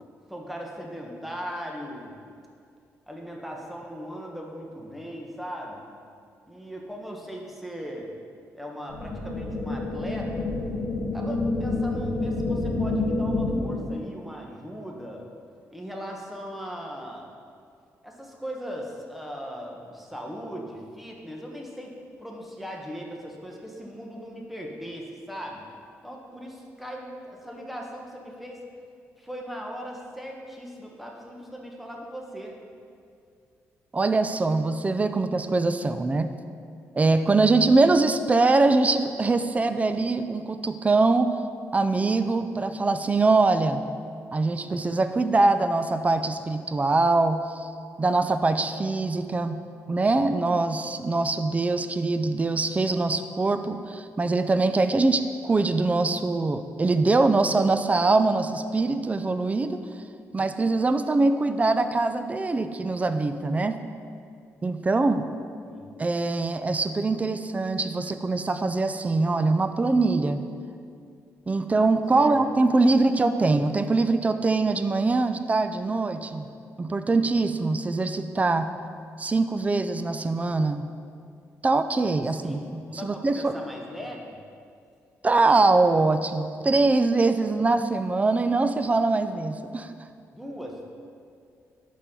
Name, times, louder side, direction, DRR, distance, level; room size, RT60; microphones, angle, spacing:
voice 1, 0.3-2.2 3.1-5.9 6.4-8.1 8.6-10.5 11.1-15.3 15.7-17.3 18.0-21.9 22.2-25.6 26.0-28.6 29.2-32.6 65.6-65.9 72.1-72.4 82.4-84.4 90.3-90.9, equal, ahead, -1 dB, 1.3 m, -38 dB
sound 1, 8.9-13.9, left 2 dB, 80° left, 1.3 m, -28 dB
voice 2, 33.9-36.3 36.9-41.4 41.7-43.8 44.3-47.7 48.0-59.8 60.3-63.8 64.6-65.3 66.0-70.4 71.5-76.5 76.8-78.7 79.2-80.9 81.6-83.5 85.2-89.9, right 3 dB, 25° right, 9 dB, 0.5 m, -23 dB
11.5 x 4.2 x 3.9 m, 2.3 s
cardioid pair, 80°, 6 cm